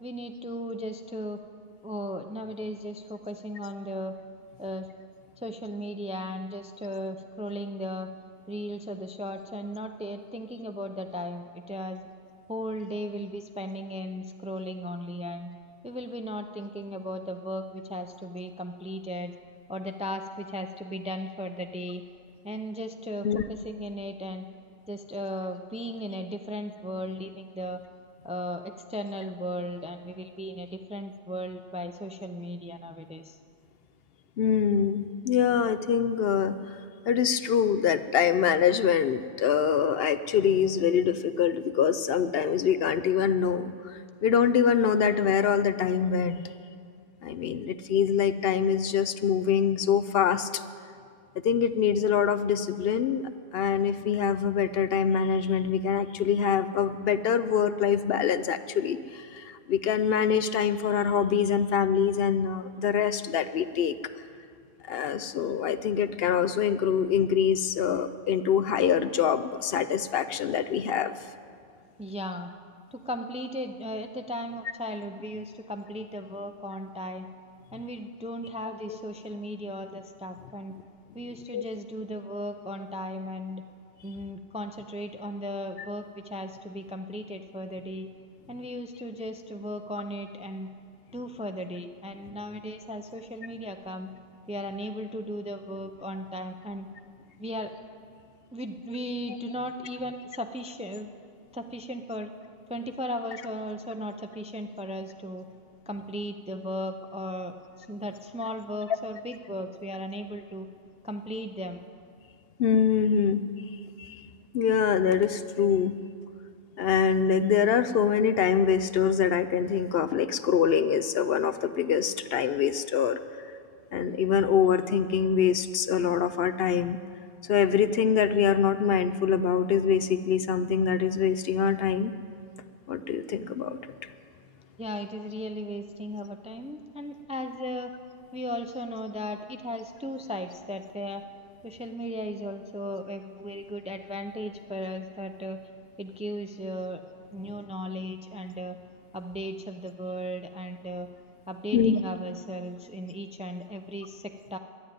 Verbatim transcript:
we need to just uh, oh, nowadays just focusing on the uh, social media and just uh, scrolling the reels or the shorts and not yet thinking about the time. It has whole day will be spending in scrolling only, and we will be not thinking about the work which has to be completed or the task which has to be done for the day, and just uh, focusing in it and just uh, being in a different world, leaving the uh, external world, and we will be in a different world by social media nowadays. Hmm. Yeah, I think uh, it is true that time management uh, actually is very difficult because sometimes we can't even know. We don't even know that where all the time went. I mean, it feels like time is just moving so fast. I think it needs a lot of discipline, and if we have a better time management, we can actually have a better work life balance. Actually, we can manage time for our hobbies and families and uh, the rest that we take. Uh, so I think it can also incre- increase uh, into higher job satisfaction that we have. Yeah, to complete it uh, at the time of childhood, we used to complete the work on time, and we don't have the social media, all the stuff, and we used to just do the work on time and mm, concentrate on the work which has to be completed for the day, and we used to just work on it and do for the day. And nowadays, as social media come, we are unable to do the work on time, and we are we we do not even sufficient sufficient for twenty-four hours are also not sufficient for us to complete the work or s- that small works or big works we are unable to complete them. Hmm. Yeah, that is true. And like there are so many time wasters that I can think of. Like scrolling is uh, one of the biggest time waster, and even overthinking wastes a lot of our time. So everything that we are not mindful about is basically something that is wasting our time. What do you think about it? Yeah, it is really wasting our time. And as uh, we also know that it has two sides, that uh, social media is also a very good advantage for us, that uh, it gives uh, new knowledge and uh, updates of the world, and uh, updating ourselves in each and every sector.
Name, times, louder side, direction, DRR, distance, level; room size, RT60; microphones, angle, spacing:
voice 1, 0.0-1.4 1.8-4.2 4.6-4.9 5.4-8.1 8.5-12.1 12.5-15.5 15.8-19.3 19.7-22.0 22.4-24.5 24.9-27.8 28.2-33.4 72.0-72.5 72.9-77.3 77.7-80.7 81.1-83.6 84.0-88.1 88.5-90.7 91.1-94.1 94.5-96.9 97.4-97.7 98.5-101.1 101.5-102.3 102.7-105.5 105.9-110.7 111.0-111.8 134.8-137.9 138.3-141.2 141.6-145.6 146.0-147.0 147.3-148.8 149.1-151.1 151.5-154.6, equal, 10° right, 7 dB, 0.4 m, -36 dB
voice 2, 34.4-36.5 37.1-46.4 47.2-50.6 51.4-53.2 53.5-64.0 64.9-71.1 81.5-81.6 112.6-113.4 114.0-114.2 114.5-115.9 116.8-123.2 123.9-127.0 127.5-132.1 132.9-133.8 151.7-152.0, left 7 dB, 70° left, 12 dB, 0.7 m, -25 dB
11.5 x 10.5 x 9.2 m, 2.2 s
omnidirectional pair, 1.1 m